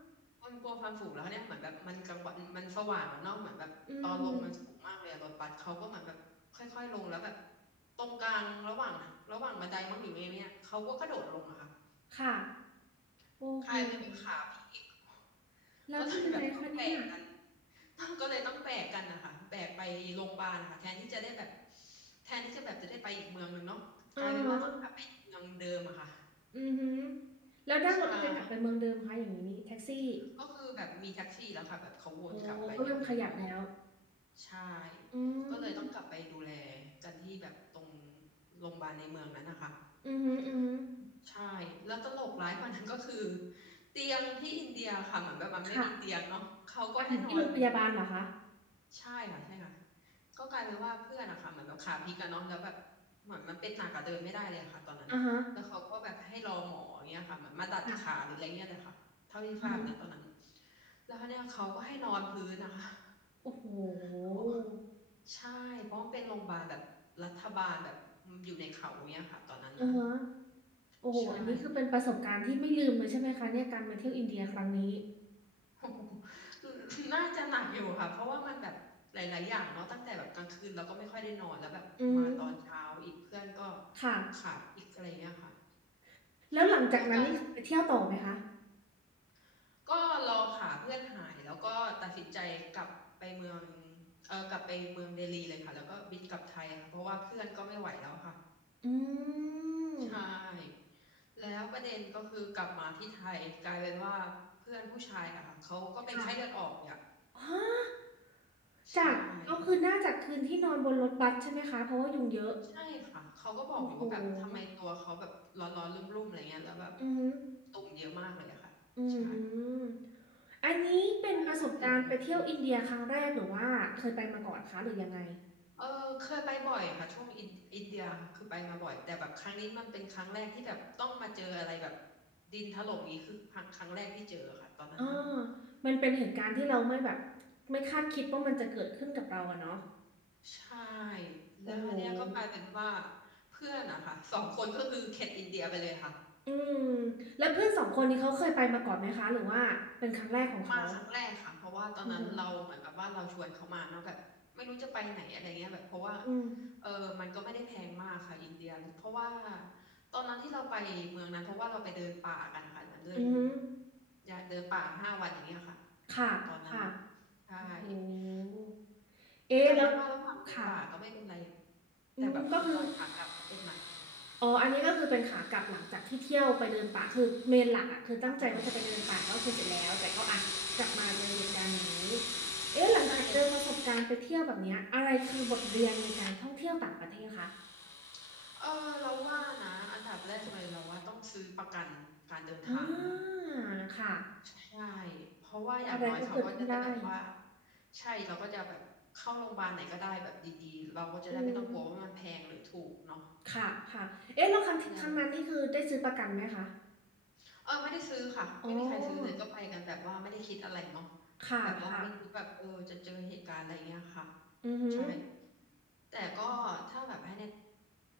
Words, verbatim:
มันกลัวความสูงแล้วเนี่ยเหมือนแบบมันกลางวันมันสว่างเนาะเหมือนแบบอืตอนลงมันสูงม มากเลยอะรถบัสเขาก็เหมือนแบบค่อยๆลงแล้วแบบตรงกลางระหว่างระหว่างบันไดมั้งหรือไงเนี่ยเขาก็กระโดดลงอะค่ะค่ะโอ้โหใช่ไม่มีขาพี่แล้วก็เลยแบบทำยังไงต้องแบคะเนี่ยกกันก็เลยต้องแบกกันนะคะแบกไปโรงพยาบาลค่ะแทนที่จะได้แบบแทนที่จะแบบจะได้ไปอีกเมืองหนึ่งเนาะกลายเป็นว่าต้องกลับไปเมืองเดิมอะค่ะอือฮึแล้วนั่งรถใช่ อะไรกลับไปเมืองเดิมคะอย่างนี้มีแท็กซี่ก็คือแบบมีแท็กซี่แล้วค่ะแบบเขาวนโอ้กลับไปก็เริ่มขยับแล้วใช่อืก็เลยต้องกลับมไปดูแลกันที่แบบตรงโรงพยาบาลในเมืองนั้นนะคะอือฮึอือฮึใช่แล้วตลกร้ายกว่านั้นก็คือเตียงที่อินเดียค่ะเหมือนแบบมันไม่ค่ะมีเตียงเนาะเขาหก็ให้มายถึงที่โรงพนอนยาบาลเหรอคะใช่ค่ะใช่ค่ะก็กลายเป็นว่าเพื่อนอะค่ะเหมือนแบบขาพลิกอะเนาะแล้วแบบเหมือนมันเป็นหนักอะเดินไม่ได้เลยอะค่ะตอนนั้นอะอ่าฮะแล้วเขาก็แบบให้รอหมออย่างเงี้ยค่ะเหมือนมาดัดขาค่ะหรืออะไรเงี้ยเลยค่ะเท่าที่ทราบนะตอนนั้นแล้วคราวเนี่ยเขาก็ให้นอนพื้นนะคะโอ้โหใช่เพราะมันเป็นโรงพยาบาลแบบรัฐบาลแบบอยู่ในเขาเนี้ยค่ะตอนนั้นนะอือฮะโอ้โหใช่อันนี้คือเป็นประสบการณ์ที่ไม่ลืมเลยใช่ไหมคะเนี่ยการมาเที่ยวอินเดียครั้งนี้น่าจะหนักอยู่ค่ะเพราะว่ามันแบบหลายๆอย่างเนาะตั้งแต่แบบกลางคืนเราก็ไม่ค่อยได้นอนแล้วแบบอืมาตอนมเช้าอีกเพื่อนก็ค่ะขาดอีกอะไรเงี้ยค่ะแล้วหลังจากนั้นก็กลายนี่ไปเที่ยวต่อไหมคะก็รอขาเพื่อนหายแล้วก็ตัดสินใจกลับไปเมืองเออกลับไปเมืองเดลีเลยค่ะแล้วก็บินกลับไทยค่ะเพราะว่าเพื่อนก็ไม่ไหวแล้วค่ะอืใช่มแล้วประเด็นก็คือกลับมาที่ไทยกลายเป็นว่าเพื่อนผู้ชายอะค่ะเขาก็เป็นค่ะไข้เลือดออกเนี่ยฮะใช่ จากก็คือน่าจะคืนที่นอนบนรถบัสใช่ไหมคะเพราะว่ายุงเยอะใช่ค่ะเขาก็บอกโอ้โหอยู่ว่าแบบทำไมตัวเขาแบบร้อนๆรุ่มๆอะไรเงี้ยแล้วแบบอือฮึตุ่มเยอะมากเลยอะค่ะอืใช่มอันนี้เป็นประสบการณ์ไปเที่ยวอินเดียครั้งแรกหรือว่าเคยไปมาก่อนคะหรือยังไงเออเคยไปบ่อยค่ะช่วงอินอินเดียคือไปมาบ่อยแต่แบบครั้งนี้มันเป็นครั้งแรกที่แบบต้องมาเจออะไรแบบดินถล่มนี้คือครั้งครั้งแรกที่เจอค่ะตอนนั้นนะอามันเป็นเหตุการณ์ที่เราไม่แบบไม่คาดคิดว่ามันจะเกิดขึ้นกับเราอะเนาะใช่แล้โอ้โฮวอันเนี้ยก็กลายเป็นว่าเพื่อนอะค่ะสองคนก็คือเข็ดอินเดียไปเลยค่ะ อืมแล้วเพื่อนสองคนนี้เขาเคยไปมาก่อนไหมคะหรือว่าเป็นครั้งแรกของเขามาครั้งแรกค่ะเพราะว่าตอนนั้นอือฮึเราเหมือนกับว่าเราชวนเขามาเนาะแบบไม่รู้จะไปไหนอะไรเงี้ยแบบเพราะว่าอืมเออมันก็ไม่ได้แพงมากค่ะอินเดียเพราะว่าตอนนั้นที่เราไปเมืองนั้นเพราะว่าเราไปเดินป่ากันนะคะเหมือนเดินอือฮึอยากเดินป่าห้าวันอย่างเงี้ยค่ะค่ะตอนนั้นค่ะใช่โอ้โฮเอ๊ะแล้วกลายเป็นว่าระหว่างเดินค่ะป่าก็ไม่เป็นไรอืมแต่แบบก็คือ ตอนขากลับเป็นหนักอ๋ออันนี้ก็คือเป็นขากลับหลังจากที่เที่ยวไปเดินป่าคือเมนหลักอะคือตั้งใจว่าจะไปเดินป่าก็คือเสร็จแล้วแต่ก็อะกลับมาเจอเหตุการณ์อย่างนี้เอ๊ะหลังจากเจอใช่ ประสบการณ์ไปเที่ยวแบบเนี้ยอะไรคือบทเรียนในการท่องเที่ยวต่างประเทศคะเออเราว่านะอันดับแรกเลยเราว่าต้องซื้อประกันการเดินทางค่ะอาค่ะใช่เพราะว่าอย่างน้อยอะไรก็เขาก็จะได้เกิดขึ้นได้แบบว่าใช่เราก็จะแบบเข้าโรงพยาบาลไหนก็ได้แบบดีๆเราก็จะอืได้ไม่ต้องกลัวว่ามมันแพงหรือถูกเนาะค่ะค่ะเอ๊ะแล้วครั้งทครั้งนั้นนี่คือได้ซื้อประกันไหมคะเออไม่ได้ซื้อค่ะอ๋ไม่มีใครซื้อเลยอก็ไปกันแบบว่าไม่ได้คิดอะไรเนาะค่ะแบบว่าค่ะไม่รู้แบบเออจะเจอเหตุการณ์อะไรเงี้ยค่ะอือฮึใช่แต่ก็ถ้าแบบให้แนะ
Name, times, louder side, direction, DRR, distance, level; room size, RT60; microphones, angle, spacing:
voice 1, 0.4-3.7 4.0-4.5 4.8-6.1 6.5-7.3 8.0-11.7 13.6-14.4 14.7-15.2 16.0-17.2 17.7-23.8 24.2-26.2 28.0-28.4 30.4-33.5 34.4-35.0 35.5-38.2 38.5-39.7 41.2-47.7 48.9-49.7 50.3-52.7 53.2-55.1 55.5-58.9 59.3-63.0 63.9-64.6 65.3-66.8 67.2-67.9 68.2-70.0 71.1-71.6 75.8-78.7 79.1-81.8 82.1-83.8 84.3-85.5 86.9-87.3 89.4-89.5 89.9-92.9 93.2-98.3 100.0-100.7 101.0-104.3 104.6-107.0 108.8-109.5 112.7-115.3 115.5-116.9 117.7-118.7 119.2-119.4 121.3-122.4 125.8-131.9 132.5-135.2 140.4-146.1 150.6-154.1 154.5-156.2 156.8-163.4 164.2-165.8 166.5-166.9 167.5-168.4 169.7-171.5 172.2-172.4 172.7-173.7 178.2-178.7 183.1-183.4 188.1-193.2 194.5-196.5 196.8-197.3 197.7-198.8 199.1-203.3 204.8-205.1 207.4-211.1 211.6-214.3 214.9-215.2 216.1-217.5, left 2 dB, 90° left, -2 dB, 4.0 m, -42 dB
voice 2, 3.9-4.5 12.1-12.4 13.4-14.2 15.9-17.0 24.2-24.7 26.5-27.1 27.7-30.2 32.3-33.7 35.1-35.9 40.0-40.9 45.7-45.9 47.1-48.3 55.1-55.5 57.9-58.0 59.6-59.9 63.4-64.8 69.8-70.2 71.0-75.0 82.0-82.4 83.9-84.2 86.1-86.2 86.5-87.3 87.7-88.4 98.8-100.2 106.1-106.3 107.3-107.9 108.9-109.2 109.5-112.6 113.8-114.6 117.0-117.4 119.0-119.9 120.6-125.4 135.0-135.5 135.8-137.2 137.7-139.8 141.7-142.4 146.5-149.8 150.0-150.9 152.0-152.3 156.2-156.5 163.1-163.6 166.1-166.9 167.6-168.7 169.5-169.9 170.5-170.7 172.2-172.9 174.4-180.4 180.8-187.5 192.6-194.2 195.9-197.1 201.3-201.8 203.4-206.7 208.6-209.4 211.4-212.1 214.6-215.1 216.5-216.6, right 1 dB, 25° right, 0 dB, 1.5 m, -34 dB
Parafusadeira screwdriverl, 172.5-177.7 178.5-184.0 185.1-186.3 187.4-191.0, left 3 dB, 15° left, 0.6 m, -41 dB
20.5 x 7.3 x 2.8 m, 0.87 s
head